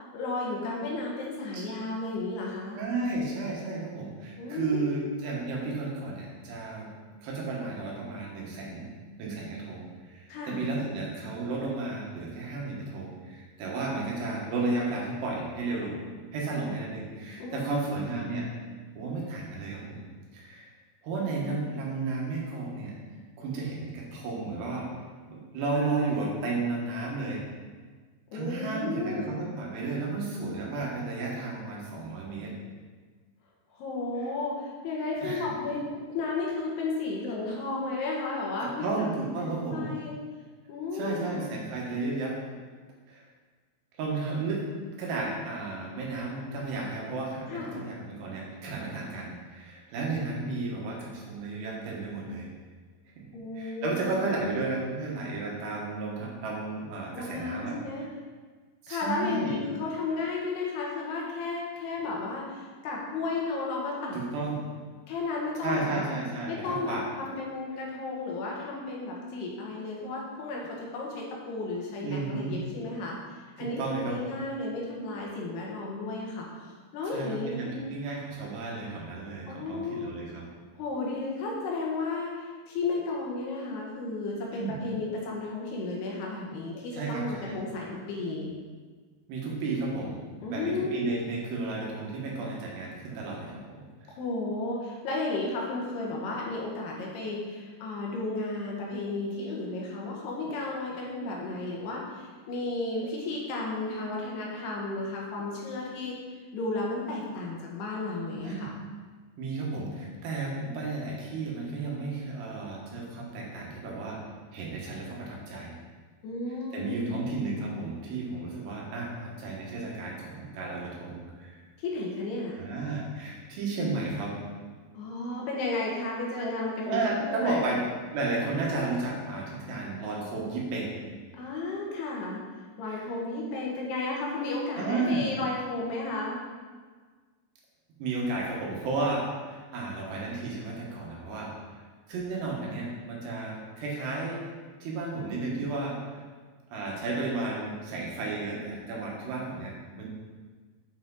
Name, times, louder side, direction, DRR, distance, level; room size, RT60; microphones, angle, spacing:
voice 1, 0.1-2.8 4.4-5.0 10.3-10.7 17.4-18.2 28.3-29.4 33.7-38.9 39.4-40.1 40.7-41.4 47.5-47.9 53.3-54.4 57.1-58.1 58.9-64.2 65.1-66.1 66.5-73.2 73.6-77.9 79.5-80.1 80.8-88.5 90.4-91.1 94.1-106.2 106.5-108.7 116.2-117.0 121.8-122.6 124.9-127.0 127.3-127.6 131.3-132.4 132.8-136.4, left 3 dB, 75° left, -3 dB, 3.3 m, -33 dB
voice 2, 2.7-6.9 7.2-8.9 9.2-16.0 16.3-18.5 19.0-20.1 20.3-20.7 21.0-23.0 23.4-24.9 25.3-27.4 28.3-32.5 35.2-35.5 38.6-39.9 40.9-42.4 43.1-43.2 44.0-44.7 45.0-52.5 53.2-53.3 53.6-57.8 58.8-59.6 64.1-64.7 65.6-67.0 72.0-72.6 73.6-74.4 77.1-80.4 84.5-84.8 86.9-87.6 89.3-90.2 90.5-94.1 108.4-108.7 109.4-114.2 114.5-115.7 116.7-121.6 122.6-124.4 126.9-131.0 132.9-133.1 134.8-135.3 138.0-141.8 142.1-144.4 144.8-146.2 146.7-150.1, right 3 dB, 85° right, -3 dB, 3.6 m, -33 dB
8.3 x 5.9 x 4.0 m, 1.4 s
omnidirectional pair, 4.7 m